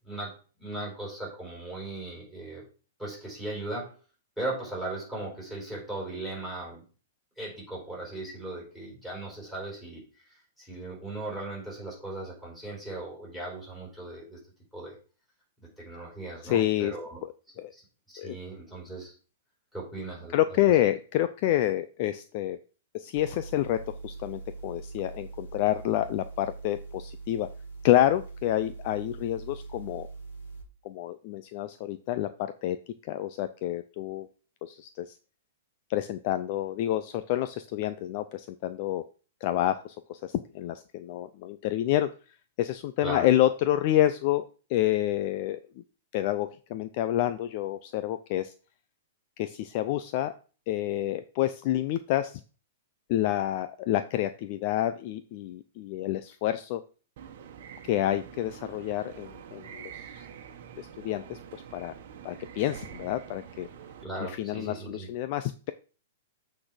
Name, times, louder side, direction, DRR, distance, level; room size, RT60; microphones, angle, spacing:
voice 1, 0.0-2.6 3.0-4.0 4.4-6.8 7.4-14.4 14.7-15.0 15.6-17.2 17.7-17.8 18.1-19.1 19.7-20.6 43.0-43.3 64.0-65.1, right 2 dB, 5° left, -5 dB, 4.8 m, -38 dB
voice 2, 16.4-16.9 17.6-17.7 18.2-18.3 20.3-22.6 22.9-27.5 27.8-30.1 30.8-32.8 33.1-34.3 34.6-35.2 35.9-39.0 39.4-42.1 42.6-44.4 44.7-45.6 46.1-48.5 49.4-50.3 50.7-52.4 53.1-56.8 57.9-60.2 60.8-61.9 62.2-63.7 64.4-65.7, left 13 dB, 40° left, 11 dB, 0.5 m, -28 dB
sound 1, 23.2-30.6, right 4 dB, 65° left, 1.6 m, -42 dB
sound 2, 57.2-64.0, right 8 dB, 55° right, 1.2 m, -46 dB
8.5 x 4.1 x 5.0 m, 0.37 s
hypercardioid pair, 155°, 0 cm